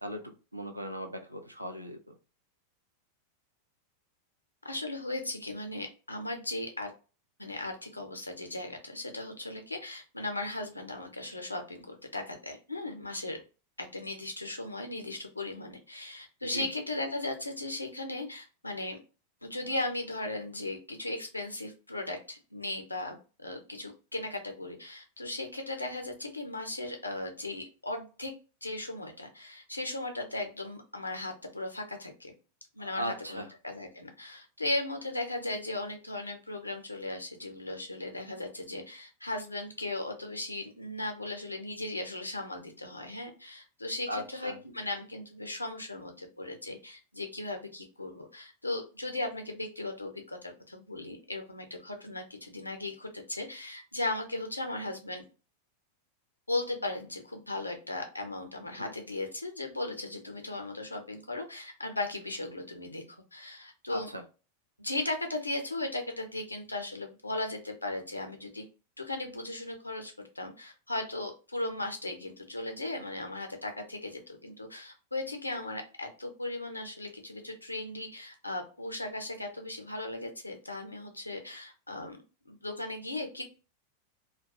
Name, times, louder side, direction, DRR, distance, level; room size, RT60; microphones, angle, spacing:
voice 1, 0.0-2.1 16.5-16.7 32.8-33.5 44.1-44.6 58.8-58.9 63.9-64.2, equal, 90° right, 5 dB, 0.4 m, -38 dB
voice 2, 4.6-6.9 7.4-13.4 13.8-19.0 19.4-28.3 28.6-32.3 32.7-55.2 56.5-63.0 63.3-64.1 64.8-68.6 69.0-83.4, left 2 dB, 85° left, 5 dB, 0.5 m, -37 dB
2.2 x 2.2 x 2.5 m, 0.33 s
figure-of-eight pair, 90°, 0 cm